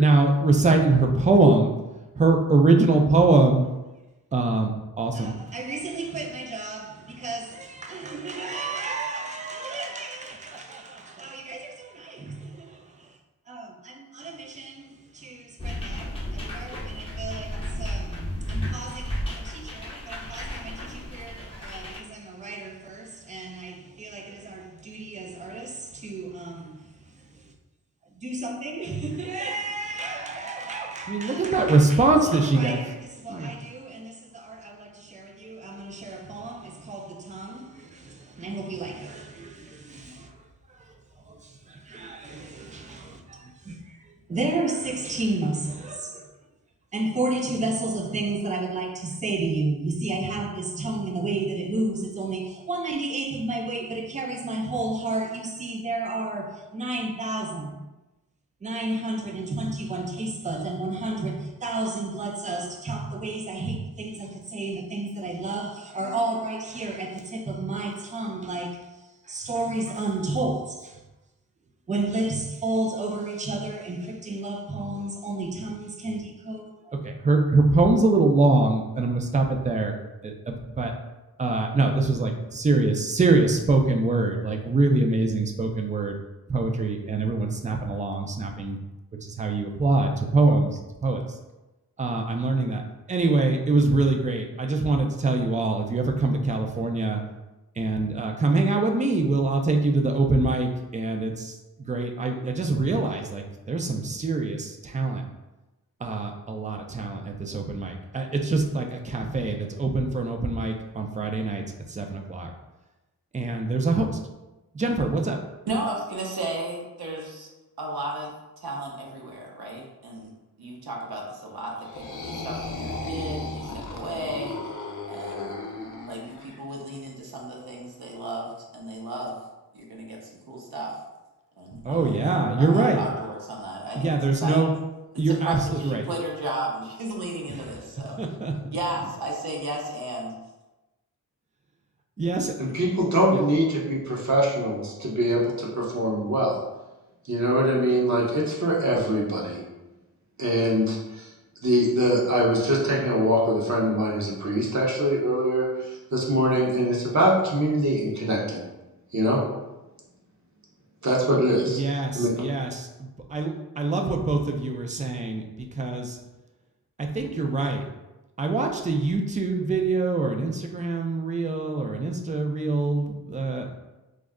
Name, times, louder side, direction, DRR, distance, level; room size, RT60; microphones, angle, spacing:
voice 1, 0.0-1.7 2.2-3.6 4.3-4.7 5.0-12.8 13.5-14.8 15.1-26.8 28.2-40.3 41.3-41.4 41.7-43.8 44.3-46.2 46.9-57.8 58.6-68.8 69.3-70.9 71.9-79.9 80.2-80.9 81.4-86.2 86.5-88.8 89.2-90.7 91.0-91.2 92.0-92.8 93.1-97.2 97.8-101.5 101.9-105.2 106.0-111.6 111.9-112.5 113.3-114.2 114.7-115.4 131.8-133.1 133.9-134.7 135.2-136.0 137.5-137.7 138.2-138.6 139.0-139.1 142.2-142.5 143.3-143.4 161.3-161.4 161.7-166.2 167.0-167.9 168.4-173.7, right 3 dB, 20° right, 3 dB, 0.4 m, -26 dB
sound 1, 15.6-22.0, equal, 15° left, 0.6 m, -33 dB
voice 2, 115.7-117.5 117.8-118.3 118.6-120.3 120.6-121.7 122.0-124.6 125.1-125.5 126.1-128.5 128.7-129.3 129.7-130.2 130.5-130.9 131.6-134.7 135.3-138.2 138.7-140.3, right 1 dB, 80° right, -1 dB, 0.7 m, -33 dB
sound 2, 121.8-126.6, left 2 dB, 55° left, 0.6 m, -35 dB
voice 3, 142.6-146.6 147.3-149.6 150.4-151.3 151.6-158.6 159.1-159.4 161.0-161.8 162.1-162.3, equal, 50° right, -2 dB, 0.8 m, -23 dB
2.3 x 2.0 x 3.5 m, 1.0 s
cardioid pair, 50°, 37 cm